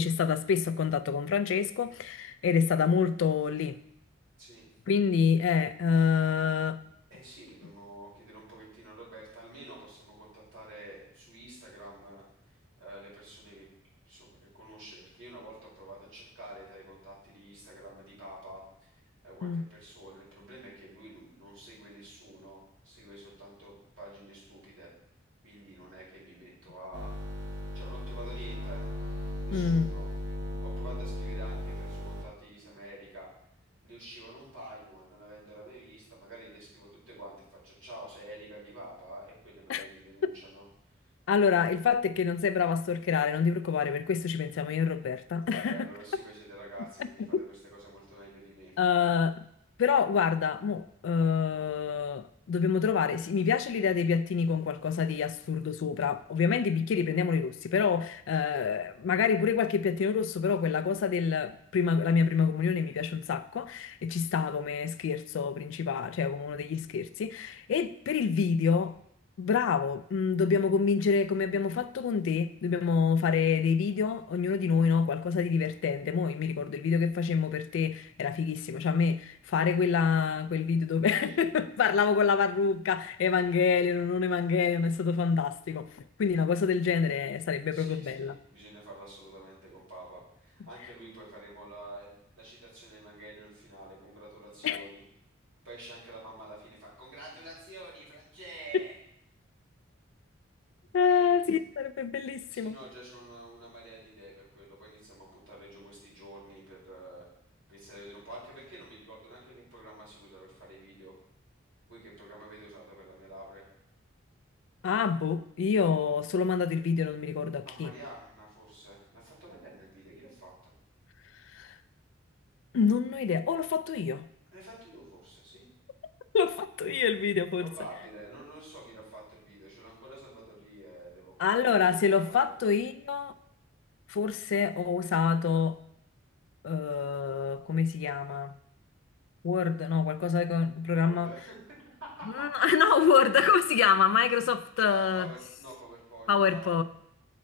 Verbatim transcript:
c'è stata spesso a contatto con Francesco ed è stata molto lì. Sì. Quindi è... eh, Eh sì, devo chiedere un pochettino a Roberta, almeno possiamo contattare su Instagram eh, le persone che, insomma, che conosce, perché io una volta ho provato a cercare dai contatti di Instagram di Papa eh, qualche mm. persona, il problema è che lui non segue nessuno, segue soltanto pagine stupide, quindi non è che mi metto a... cioè non ho trovato niente, nessuno. Mm. Ho provato a scrivere anche per i suoi contatti di East America, ne uscivano un paio, ma non avendola mai vista, magari le scrivo tutte quante e faccio ciao, sei Erika di Papa, e quelle magari mi denunciano. Allora, il fatto è che non sei brava a stalkerare, non ti preoccupare, per questo ci pensiamo io e Roberta. Vabbè, allora sì, voi siete ragazzi, quindi fate queste cose molto meglio di me. Uh, però guarda, mo, uh, dobbiamo trovare, sì, mi piace l'idea dei piattini con qualcosa di assurdo sopra, ovviamente i bicchieri prendiamoli rossi, però uh, magari pure qualche piattino rosso, però quella cosa del prima, la mia prima comunione mi piace un sacco e ci sta come scherzo principale, cioè come uno degli scherzi. E per il video, bravo, mm, dobbiamo convincere, come abbiamo fatto con te, dobbiamo fare dei video, ognuno di noi, no? Qualcosa di divertente. Mo' io mi ricordo il video che facemmo per te, era fighissimo, cioè a me fare quella, quel video dove parlavo con la parrucca, Evangelion, non Evangelion, è stato fantastico. Quindi una cosa del genere sarebbe proprio Sì, bella. sì, bisogna farlo assolutamente con Papa. Anche lui poi faremo la, la citazione di Evanghelio nel finale, congratulazioni. Poi esce anche la mamma alla fine, fa congratulazioni, Francesco! Ah, sì, sarebbe Sì, bellissimo. no, già c'è una, una marea di idee per quello, poi iniziamo a buttare giù questi giorni per eh, iniziare a vedere un po', anche perché non mi ricordo neanche che programma si usa per fare i video. Voi che programma avete usato per la mia laurea? Ah, boh, io ho solo mandato il video, non mi ricordo a A chi. Marianna forse, l'ha fatto vedere il video, chi l'ha fatto? Non ho idea. Oh, l'ho fatto io. L'hai fatto tu forse, sì? L'ho fatto io il video, forse. Probabile, non, non so chi l'ha fatto il video, ce l'ho ancora salvato lì e devo Allora, se l'ho controllarlo. fatto io, forse ho usato, eh, come si chiama? Word, no, qualcosa con il programma. Word? No, no, Word, come si chiama? Microsoft eh, Power, no, PowerPoint. PowerPoint.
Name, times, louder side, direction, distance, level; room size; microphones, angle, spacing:
voice 1, 0.0-3.8 4.9-6.8 19.4-19.6 29.5-29.9 39.7-39.9 41.3-45.9 47.3-47.4 48.8-49.4 49.8-68.9 69.4-85.9 86.2-88.3 94.6-94.8 100.9-102.8 114.8-117.9 121.5-121.7 122.7-124.3 126.3-127.7 131.4-133.3 134.1-135.8 136.6-138.5 139.4-141.3 142.3-145.3 146.3-146.8, left 6 dB, 80° left, 0.3 m, -27 dB
voice 2, 7.1-12.5 12.8-13.7 14.1-18.9 19.2-24.9 25.4-27.1 27.7-28.8 29.4-30.1 30.6-33.3 33.8-40.6 45.4-48.7 81.1-81.4 87.7-92.1 92.3-95.0 95.6-99.0 101.0-101.4 102.5-107.3 107.7-111.1 111.9-113.6 117.7-120.7 124.5-125.7 127.6-132.5 140.9-142.7 144.8-146.8, right 1 dB, 90° right, 2.8 m, -48 dB
sound 1, 26.9-32.2, left 1 dB, 65° right, 1.0 m, -36 dB
7.4 x 3.7 x 4.2 m
head